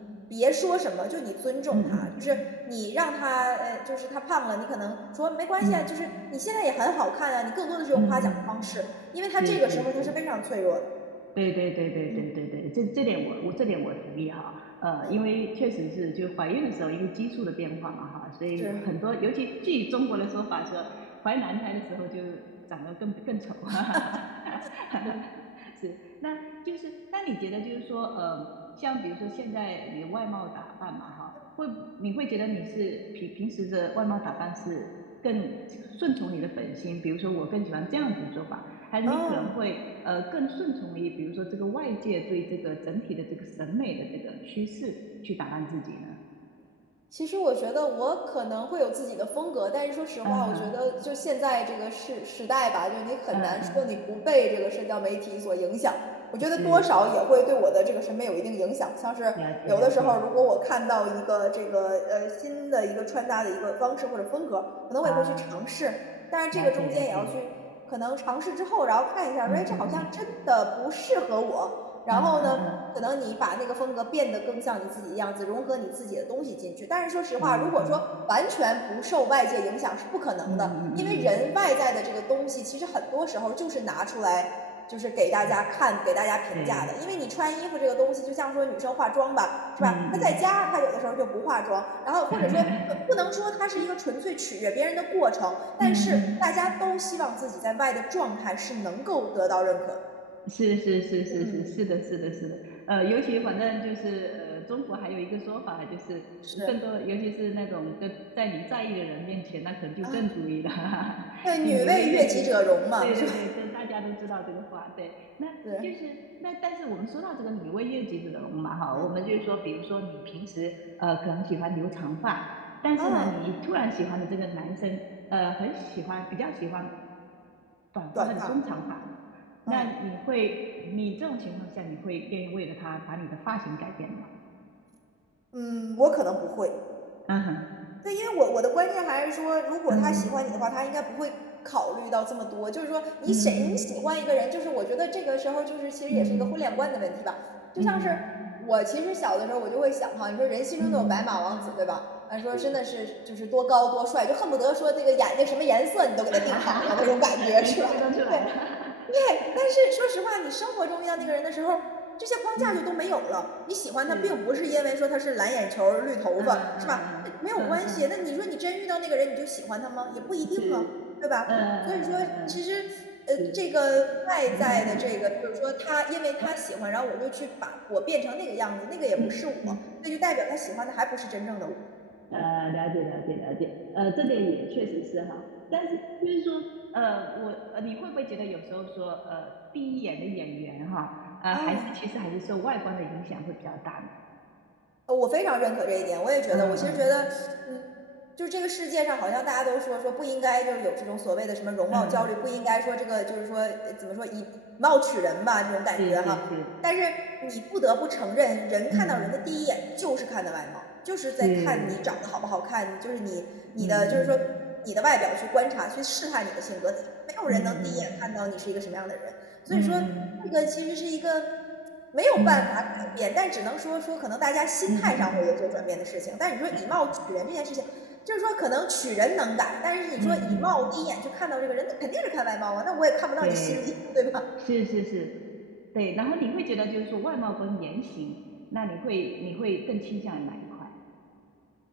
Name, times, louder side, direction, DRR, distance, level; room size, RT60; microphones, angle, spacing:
voice 1, 0.3-2.4 2.7-8.9 9.1-10.9 12.1-12.3 15.0-15.2 18.6-18.8 23.7-24.0 25.1-25.2 39.1-39.5 47.1-56.0 56.3-59.4 59.7-66.0 66.3-67.5 67.9-71.7 72.1-72.6 72.9-80.7 81.0-84.5 84.9-92.6 93.1-100.0 101.4-101.7 106.4-106.7 110.0-110.3 111.4-113.4 115.6-115.9 119.0-119.1 123.0-123.3 128.2-128.6 129.7-129.8 135.5-136.8 138.0-141.3 141.6-147.4 147.8-148.2 148.6-157.9 158.3-158.4 159.1-161.8 162.2-170.8 171.2-171.5 171.9-172.9 173.3-179.6 180.0-181.8 191.5-191.9 195.1-197.8 198.4-204.5 204.8-206.4 206.8-213.4 213.7-214.4 214.8-217.0 217.4-219.3 219.7-220.0 220.4-221.5 222.1-227.9 228.3-234.4, right 2 dB, 15° right, 7 dB, 0.5 m, -27 dB
voice 2, 1.7-2.1 5.6-5.9 7.9-8.5 9.4-10.1 11.4-25.3 25.6-28.5 28.8-31.3 31.6-34.9 35.2-35.6 35.9-39.8 40.0-44.9 45.2-46.2 50.2-50.7 53.3-53.8 56.6-56.8 59.4-60.1 65.0-65.5 66.5-67.3 69.4-70.1 72.1-72.8 77.4-78.0 80.4-81.3 86.5-86.9 89.8-90.3 92.3-92.8 93.7-94.1 95.8-96.4 100.4-106.2 106.5-112.5 113.0-115.6 115.8-116.2 116.4-120.7 121.0-122.4 122.8-125.0 125.3-126.9 127.9-129.0 129.7-134.3 137.3-137.7 139.9-140.3 143.3-143.8 146.1-146.5 147.8-148.2 150.8-151.2 152.5-152.7 156.3-159.6 161.2-161.3 162.6-162.9 164.1-164.4 166.4-167.3 167.6-168.1 170.0-170.9 171.5-172.6 173.4-173.6 174.5-175.1 176.4-176.5 179.2-179.3 179.6-179.8 182.3-185.4 185.7-186.6 186.9-194.1 196.5-197.0 201.9-202.3 206.0-206.7 208.9-209.3 211.4-212.0 213.8-214.3 217.5-218.1 219.7-220.3 222.4-222.7 224.9-225.4 226.7-226.8 230.2-230.7 233.4-233.9 234.7-235.3 235.9-238.4 238.7-240.9, right 4 dB, 70° right, 6 dB, 0.5 m, -30 dB
13.5 x 11.5 x 4.6 m, 2.8 s
head